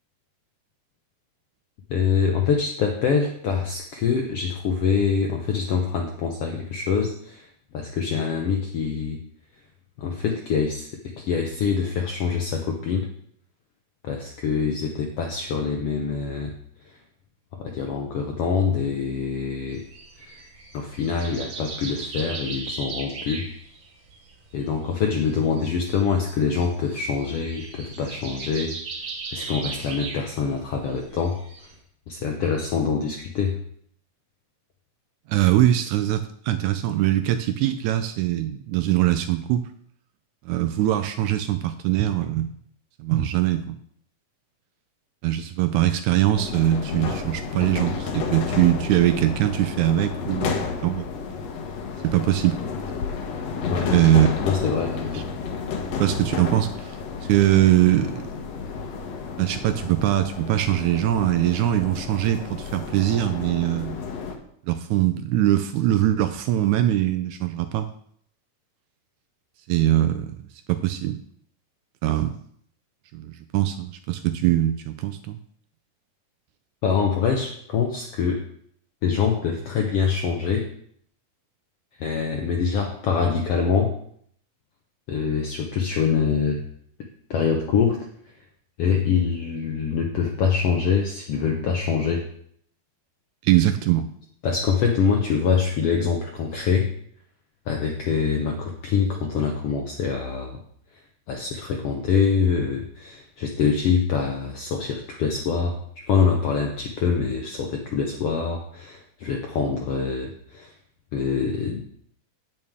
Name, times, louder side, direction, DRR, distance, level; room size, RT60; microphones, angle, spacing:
voice 1, 1.9-7.5 7.7-9.2 10.0-10.9 11.2-13.1 14.0-16.5 17.5-19.8 20.2-20.3 20.7-23.5 24.5-28.7 29.3-31.4 32.1-33.6 53.7-53.9 54.4-55.2 76.8-78.4 79.0-80.7 82.0-83.9 85.1-86.6 87.0-88.1 88.8-92.2 94.4-96.9 97.7-100.6 101.3-105.8 106.1-110.7 111.1-111.9, left 6 dB, 80° left, 2 dB, 1.3 m, -24 dB
sound 1, 19.7-31.8, right 4 dB, 50° right, 2.8 m, -38 dB
voice 2, 35.3-39.6 40.4-42.5 43.0-43.8 45.2-51.1 52.0-52.6 53.9-54.5 55.1-55.2 56.0-58.3 59.4-64.0 64.6-67.9 69.7-70.4 70.7-71.2 72.0-72.4 73.1-75.4 93.4-94.1, right 13 dB, 80° right, 10 dB, 1.7 m, -22 dB
filsoe windy shed, 46.3-64.4, left 5 dB, 65° left, 1.8 m, -31 dB
8.9 x 8.5 x 3.6 m, 0.64 s
omnidirectional pair, 3.9 m